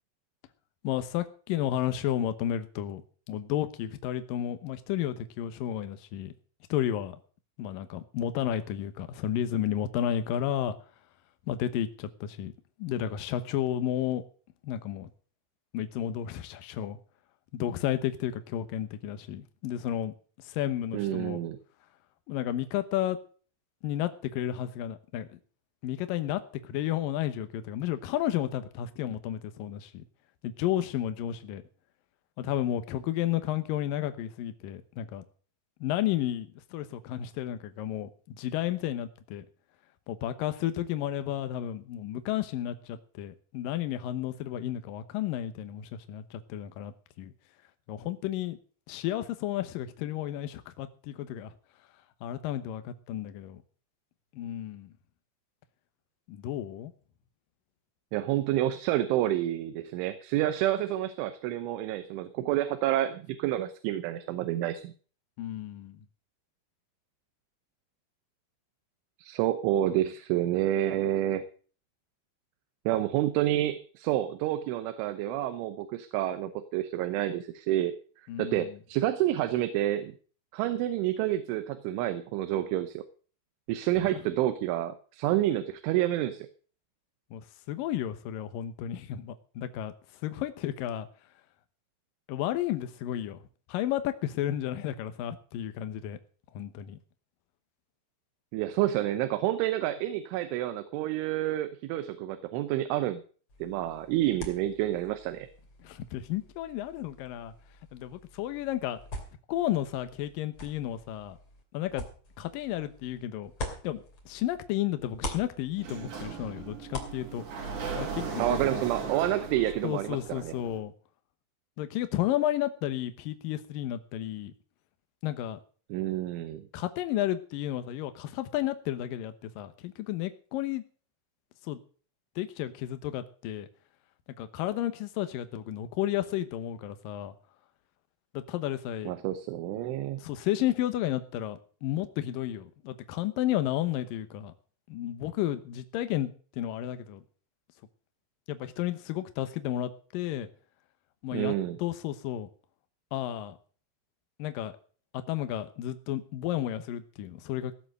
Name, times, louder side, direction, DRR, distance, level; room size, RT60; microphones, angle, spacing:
voice 1, 0.8-3.0 3.3-6.3 6.7-7.2 7.6-10.8 11.5-12.5 12.8-14.2 14.6-15.1 15.7-17.0 17.5-21.4 22.3-23.2 23.8-25.4 25.8-30.0 30.4-31.6 32.4-35.2 35.8-39.5 40.1-47.3 47.9-48.6 48.9-51.5 52.2-53.6 54.3-54.9 56.3-56.9 65.4-66.1 78.3-78.8 84.0-84.2 87.3-89.9 90.2-91.1 92.3-93.4 93.7-96.2 96.5-97.0 105.8-107.5 107.9-109.0 109.5-111.4 111.7-112.0 112.4-113.5 113.8-117.4 117.9-118.7 119.8-120.9 121.8-124.5 125.2-125.6 126.7-130.8 131.6-131.8 132.4-133.7 134.4-137.3 138.3-139.1 140.2-144.5 144.9-147.2 148.5-150.5 151.2-151.5 151.8-152.5 153.1-153.6 154.4-154.7 155.3-157.7, left 12 dB, 75° left, 10 dB, 2.0 m, -32 dB
voice 2, 20.9-21.6 58.1-64.9 69.2-71.4 72.9-77.9 78.4-80.1 80.5-83.0 83.7-86.5 98.5-103.2 103.6-105.5 118.4-120.5 125.9-126.7 139.1-140.2 151.3-151.8, right 13 dB, 85° right, 10 dB, 3.3 m, -29 dB
sound 1, 103.5-114.7 115.0-118.4, left 1 dB, 35° left, 2.8 m, -44 dB
Sliding door, 115.8-120.8, right 5 dB, 50° right, 3.3 m, -37 dB
16.5 x 7.9 x 6.6 m, 0.41 s
omnidirectional pair, 5.5 m